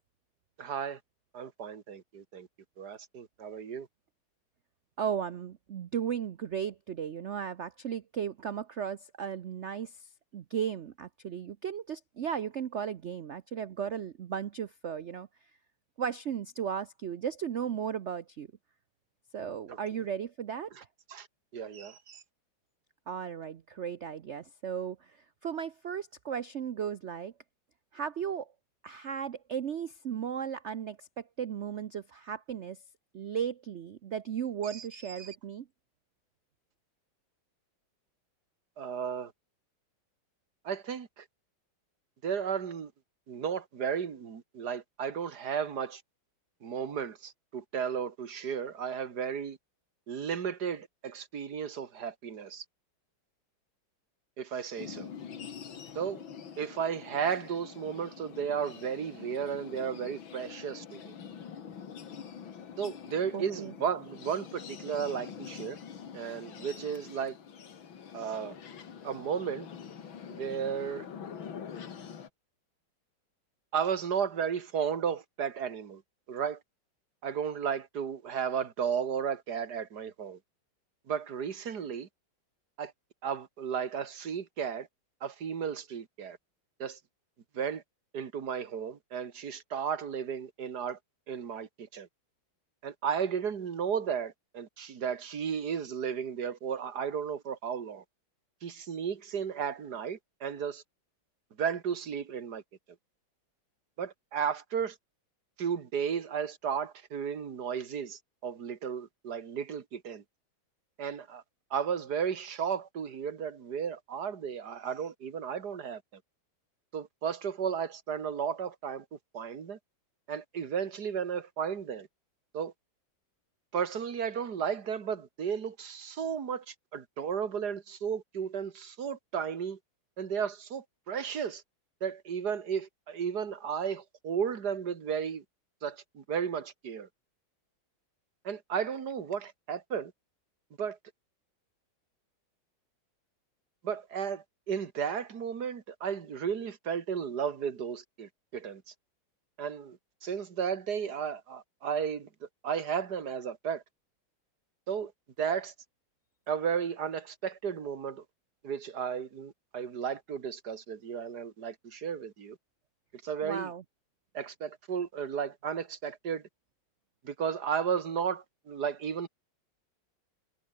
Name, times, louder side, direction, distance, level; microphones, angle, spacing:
voice 1, 0.6-1.0 1.3-2.5 2.8-3.9 19.7-19.8 21.1-21.3 21.5-22.2 34.7-34.8 35.2-35.4 38.8-39.3 40.6-41.2 42.2-42.9 43.3-46.0 46.6-49.6 50.1-52.6 54.4-55.1 56.0-56.2 56.6-61.1 62.8-65.8 66.1-67.4 68.1-68.6 69.0-69.7 70.4-71.1 73.7-76.0 76.3-76.6 77.2-80.4 81.1-82.1 82.8-82.9 83.2-84.9 85.2-86.4 86.8-87.0 87.6-87.8 88.1-91.0 91.3-92.1 92.8-98.0 98.6-100.8 101.6-102.6 104.0-105.0 105.6-110.2 111.0-111.4 111.7-116.0 116.9-119.0 119.3-119.8 120.3-122.1 122.5-122.7 123.7-129.8 130.2-131.6 132.0-135.4 135.8-137.1 138.4-140.1 140.8-141.0 143.8-148.8 149.6-150.0 150.2-152.3 152.6-153.8 154.9-155.1 155.4-155.7 156.5-158.2 158.6-162.6 163.2-163.7 164.3-166.4 167.2-169.3, right 7 dB, 55° right, 2.4 m, -34 dB
voice 2, 5.0-15.3 16.0-18.5 19.3-20.7 23.1-25.2 25.4-27.3 27.9-28.5 28.8-32.8 33.1-35.7 63.3-63.7 163.4-163.8, right 8 dB, 80° right, 0.6 m, -35 dB
sound 1, 54.8-72.3, left 7 dB, 75° left, 2.7 m, -45 dB
omnidirectional pair, 2.2 m